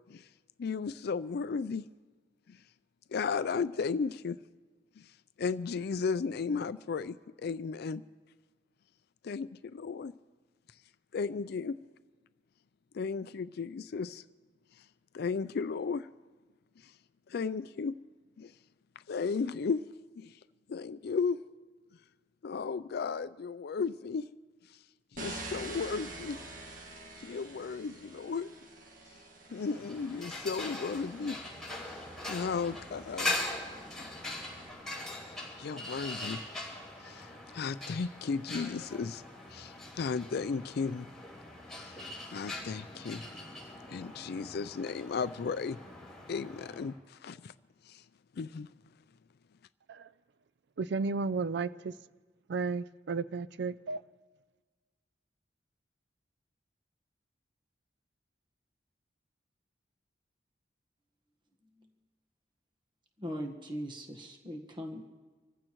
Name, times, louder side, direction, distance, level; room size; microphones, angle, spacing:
voice 1, 0.6-1.9 2.5-2.6 3.1-4.4 5.0-5.1 5.4-8.0 9.2-10.2 11.1-11.8 12.9-14.2 14.8-14.9 15.1-16.1 16.8-16.9 17.3-18.0 18.4-18.5 19.1-19.8 20.2-20.4 20.7-21.4 22.4-24.3 24.7-24.8 25.1-26.4 27.2-28.6 29.5-31.4 31.9-32.0 32.3-33.4 35.6-36.4 37.0-39.2 39.5-41.1 41.7-42.0 42.3-43.2 43.9-45.8 46.3-47.5 47.8-48.0 48.3-48.7, left 5 dB, 60° left, 0.4 m, -35 dB
sound 1, 25.1-34.7, right 2 dB, 50° right, 1.7 m, -47 dB
sound 2, 29.5-47.0, left 2 dB, 5° left, 4.3 m, -41 dB
voice 2, 50.8-51.9 52.5-54.0, right 4 dB, 65° right, 0.4 m, -33 dB
voice 3, 63.2-65.1, equal, 25° right, 1.3 m, -40 dB
26.0 x 15.0 x 3.1 m
head